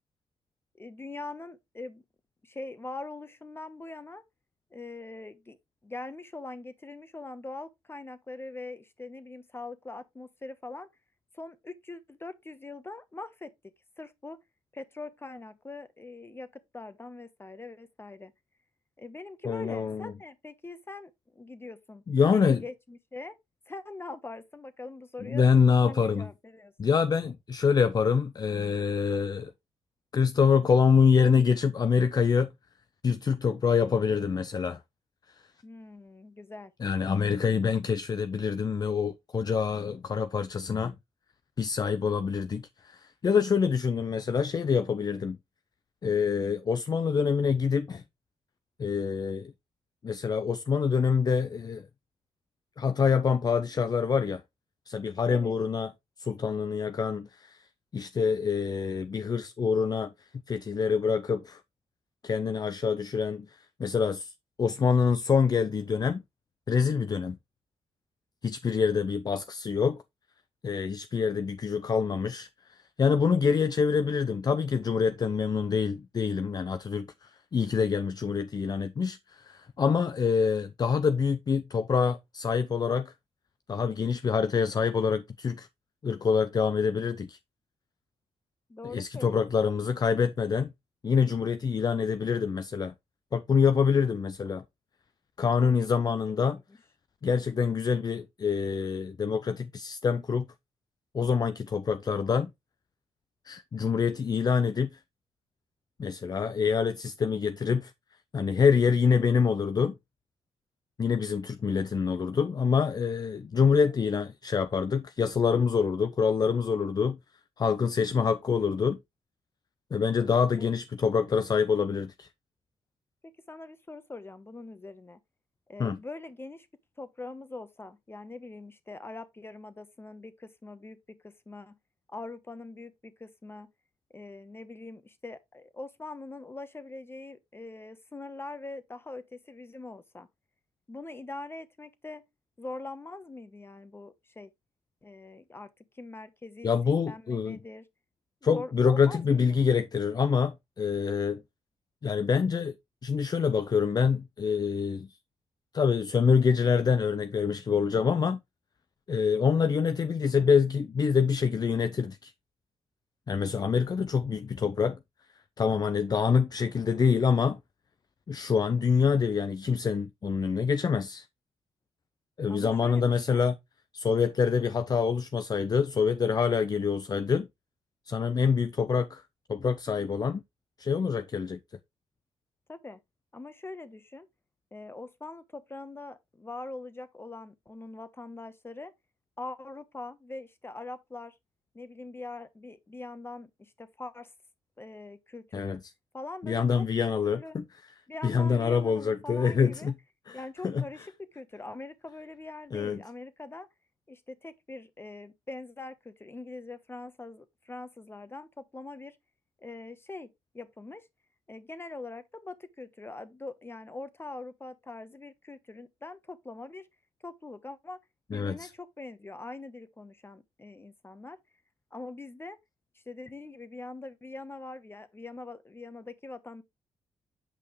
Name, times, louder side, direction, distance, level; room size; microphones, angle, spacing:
voice 1, 0.8-2.0 2.4-4.2 4.7-5.6 5.8-10.9 11.3-13.5 14.0-14.4 14.7-18.3 19.0-22.0 22.3-23.4 23.7-25.5 25.8-26.7 35.6-36.7 55.3-55.6 88.7-89.7 95.6-96.2 96.4-96.8 120.6-120.7 123.5-125.2 125.7-126.7 127.0-131.8 132.1-133.7 134.1-140.3 140.9-142.2 142.6-144.5 145.0-146.7 147.1-147.9 148.4-149.7 172.5-173.4 182.7-183.0 183.3-184.3 184.7-188.9 189.4-191.4 191.7-194.3 194.8-195.8 196.1-197.6 198.1-199.9 200.3-203.7 204.1-209.2 209.6-211.1 211.5-216.9 217.2-218.0 218.3-221.4 221.9-222.6 222.9-226.6, left 3 dB, 25° left, 1.1 m, -43 dB
voice 2, 19.4-20.1 22.1-22.6 25.3-26.3 26.8-29.5 30.1-32.5 33.0-34.8 36.8-40.9 41.6-45.4 46.0-48.0 48.8-49.5 50.0-51.9 52.8-54.4 54.9-55.9 56.2-57.6 57.9-60.1 60.5-61.6 62.2-64.3 64.6-66.2 66.7-67.4 68.4-70.0 70.6-83.1 83.7-85.7 86.0-87.4 88.9-90.7 91.0-92.9 93.3-94.6 95.4-96.6 97.2-100.5 101.1-102.5 103.5-105.0 106.0-107.9 108.3-110.0 111.0-117.2 117.6-119.0 119.9-122.3 125.8-126.0 146.6-147.6 148.4-151.4 152.0-152.7 153.0-155.1 155.7-158.4 159.1-162.3 163.3-165.0 165.6-167.6 168.3-171.3 172.4-173.6 173.9-177.5 178.1-179.2 179.5-180.4 180.8-181.6 195.5-195.8 196.4-197.6 198.2-199.9 200.3-200.4 200.6-200.8 202.7-203.0 218.3-218.7, left 6 dB, 40° left, 0.5 m, -26 dB
8.5 x 5.3 x 3.1 m
cardioid pair, 75°, 10 cm